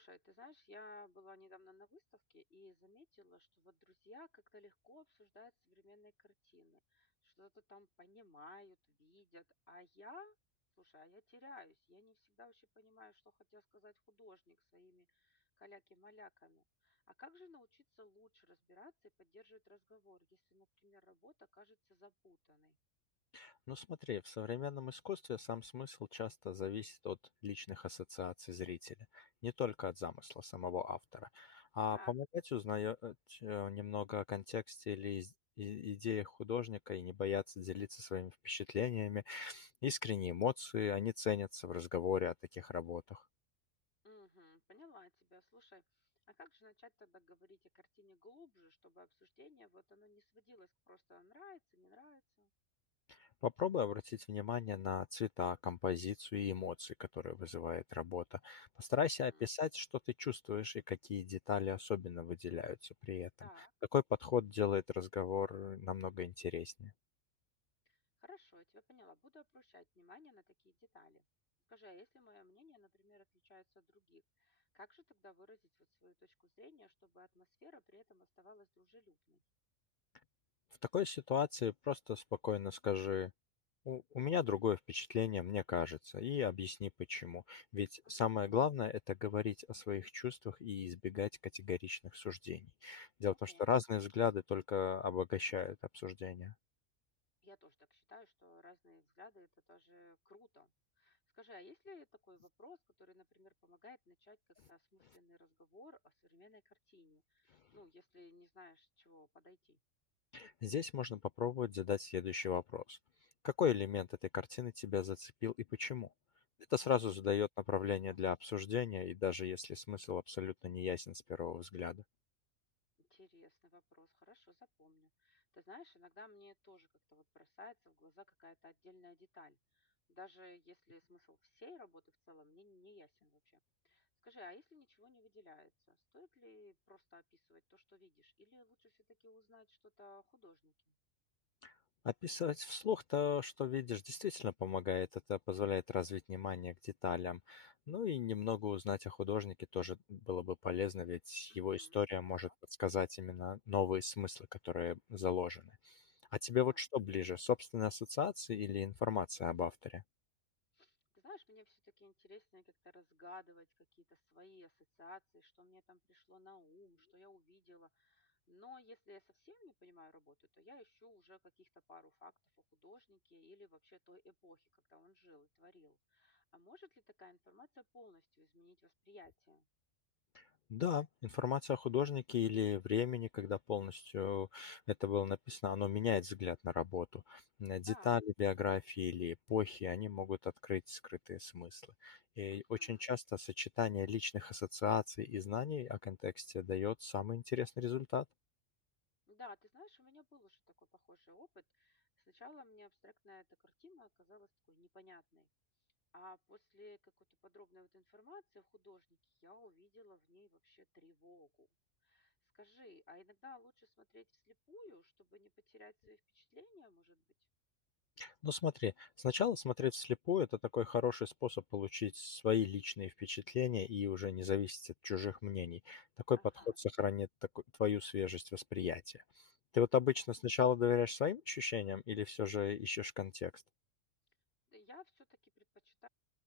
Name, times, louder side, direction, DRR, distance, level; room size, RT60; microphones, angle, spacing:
voice 1, 0.0-10.4 10.8-22.8 31.9-32.1 44.0-52.5 59.0-59.4 63.4-63.7 67.9-71.3 71.7-79.4 88.0-88.1 88.4-88.5 93.5-93.7 97.4-100.7 101.0-104.4 104.7-109.8 117.3-117.4 118.1-118.2 123.0-141.0 151.5-152.0 152.3-152.5 156.6-156.8 160.7-172.3 172.7-179.7 187.9-188.1 192.5-193.0 199.3-200.6 200.9-205.5 206.1-211.7 212.0-217.2 226.4-226.8 230.2-230.3 234.7-236.1, left 2 dB, 55° left, 5.4 m, -59 dB
voice 2, 23.3-27.2 27.4-32.3 32.5-43.2 53.1-62.8 63.0-63.3 63.9-66.9 80.9-83.3 83.9-96.5 110.3-113.0 113.4-114.1 114.3-116.1 116.7-122.0 141.6-141.7 142.0-152.5 152.8-156.1 156.4-160.0 180.3-198.2 218.2-226.4 226.8-227.3 227.5-233.6, left 8 dB, 70° left, 0.4 m, -37 dB
open air
omnidirectional pair, 1.3 m